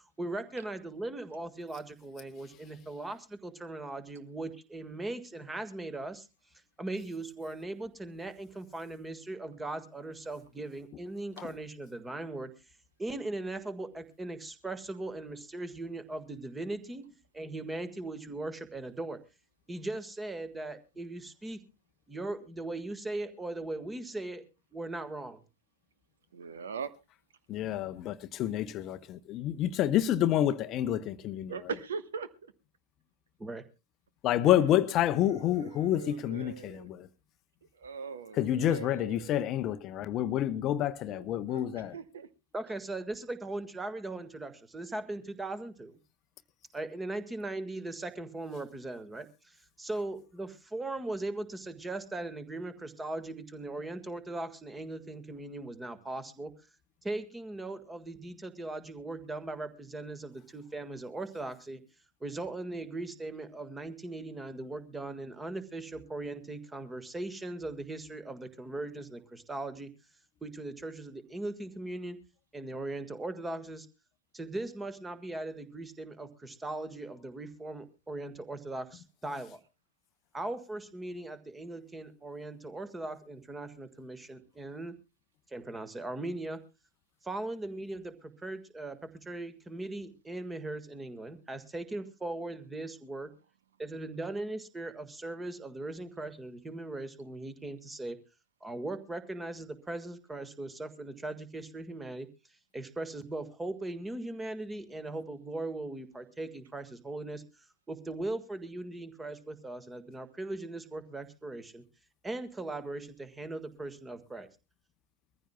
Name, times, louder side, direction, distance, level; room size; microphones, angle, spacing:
voice 1, 0.0-6.3 6.8-19.2 19.7-21.6 22.1-24.4 24.7-25.4 33.4-33.6 42.5-46.0 46.7-56.5 57.0-61.8 62.2-69.9 70.4-72.2 72.5-73.9 74.3-79.6 80.3-85.0 85.5-86.6 87.2-93.3 93.8-98.2 98.6-111.8 112.2-114.5, right 2 dB, 10° right, 1.6 m, -39 dB
voice 2, 26.3-26.9 31.5-32.5 34.4-34.6 35.3-36.9 37.8-39.3 41.1-42.3, right 5 dB, 65° right, 1.1 m, -41 dB
voice 3, 27.5-31.5 34.2-37.1 38.4-41.9, left 11 dB, 35° left, 0.8 m, -28 dB
23.0 x 14.5 x 2.3 m
figure-of-eight pair, 90°, 0 cm